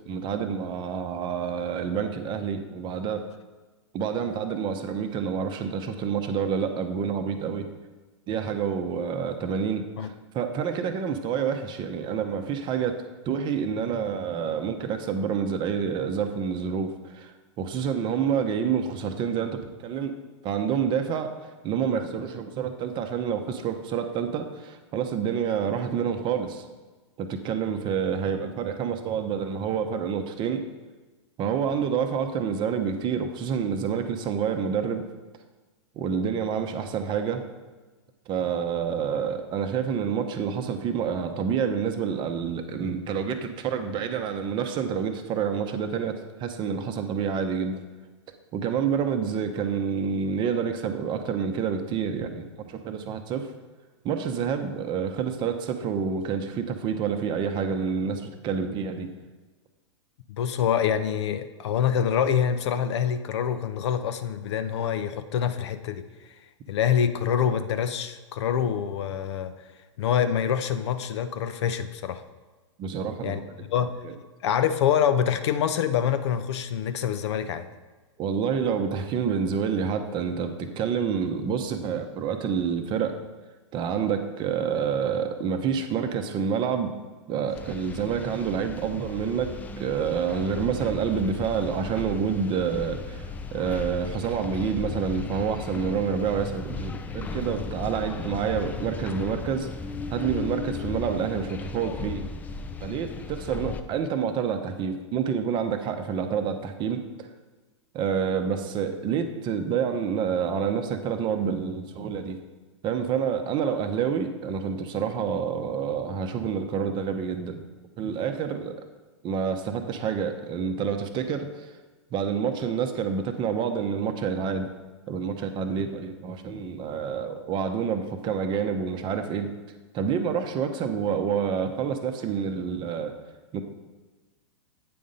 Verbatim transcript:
متعادل مع البنك الاهلي، وبعدها وبعدها متعادل مع سيراميكا. انا ما اعرفش انت شفت الماتش ده ولا لا، بجون عبيط قوي، دقيقه حاجه و80. فانا كده كده مستواي وحش يعني، انا ما فيش حاجه توحي ان انا ممكن اكسب بيراميدز لاي ظرف من الظروف، وخصوصا ان هم جايين من خسارتين زي ما انت بتتكلم، فعندهم دافع ان هم ما يخسروش الخساره الثالثه، عشان لو خسروا الخساره الثالثه خلاص الدنيا راحت منهم خالص. انت بتتكلم في هيبقى الفرق خمس نقط بدل ما هو فرق نقطتين، فهو عنده دوافع اكتر من الزمالك بكتير، وخصوصا ان الزمالك لسه مغير مدرب والدنيا معاه مش احسن حاجه. فانا شايف ان الماتش اللي حصل فيه م- طبيعي بالنسبه لل... انت لو جيت تتفرج بعيدا عن المنافسه، انت لو جيت تتفرج على الماتش ده تاني هتحس ان اللي حصل طبيعي عادي جدا. وكمان بيراميدز كان يقدر يكسب اكتر من كده بكتير يعني. الماتش خلص واحد صفر، ماتش الذهاب آه، خلص ثلاثة صفر، ومكانش فيه تفويت ولا فيه اي حاجه من الناس بتتكلم فيها دي. بص، هو يعني هو انا كان رايي يعني بصراحه الاهلي قراره كان غلط اصلا من البدايه ان هو يحطنا في الحته دي. الاهلي قراره ما اتدرسش، قراره آه، ان هو ما يروحش الماتش ده قرار فاشل بصراحه. بصراحه يعني اللي هو عارف، هو لو بتحكيم مصري بامانه كنا نخش نكسب الزمالك عادي. والله لو بتحكيم فنزويلي حتى انت بتتكلم، بص في فروقات الفرق. انت عندك آه، مفيش مركز في الملعب آه، الزمالك عنده لعيب افضل منك آه، غير مثلا قلب الدفاع، عشان وجود آه، آه، حسام عبد المجيد مثلا، فهو احسن من رامي ربيعه وياسر إبراهيم. غير كده تعالى عد معايا مركز بمركز، هات لي بالمركز في الملعب الاهلي مش متفوق فيه. فليه تخسر نقطة؟ انت معترض على التحكيم، ممكن يكون عندك حق في الاعتراض على التحكيم، آه، بس ليه تضيع ن- على نفسك ثلاث نقط بالسهولة دي؟ فاهم؟ فأنا أنا لو أهلاوي أنا كنت بصراحة هشوف إن القرار ده غبي جدا. في الآخر ما استفدتش حاجة. أنت لو تفتكر بعد الماتش الناس كانت بتقنع بعض إن الماتش هيتعاد. طب الماتش هيتعاد ليه؟ طيب هو عشان آه، وعدونا بحكام أجانب ومش عارف إيه. طب ليه ما أروحش وأكسب و- وأخلص نفسي من ال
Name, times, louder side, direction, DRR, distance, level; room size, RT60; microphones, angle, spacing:
voice 1, 0.1-3.2 3.9-7.7 8.3-12.9 13.2-20.1 20.4-21.3 21.6-26.6 27.2-30.6 31.4-35.0 36.0-37.4 38.3-46.1 46.4-47.8 48.5-53.5 54.0-59.1 72.8-73.7 74.0-74.1 78.2-83.1 83.7-87.0 87.3-89.5 89.8-99.7 100.1-102.2 102.8-107.0 107.9-112.4 112.8-117.6 118.0-118.7 119.2-121.7 122.1-124.7 125.1-129.5 129.9-133.1 133.5-133.6, right 7 dB, 30° right, 6 dB, 0.7 m, -28 dB
voice 2, 60.4-66.0 66.7-69.5 70.0-72.2 73.2-73.4 73.7-73.9 74.4-77.7, left 8 dB, 65° left, 10 dB, 0.6 m, -25 dB
sound 1, 87.5-103.8, left 4 dB, 10° left, 0.3 m, -36 dB
8.5 x 3.8 x 5.4 m, 1.2 s
hypercardioid pair, 120°, 15 cm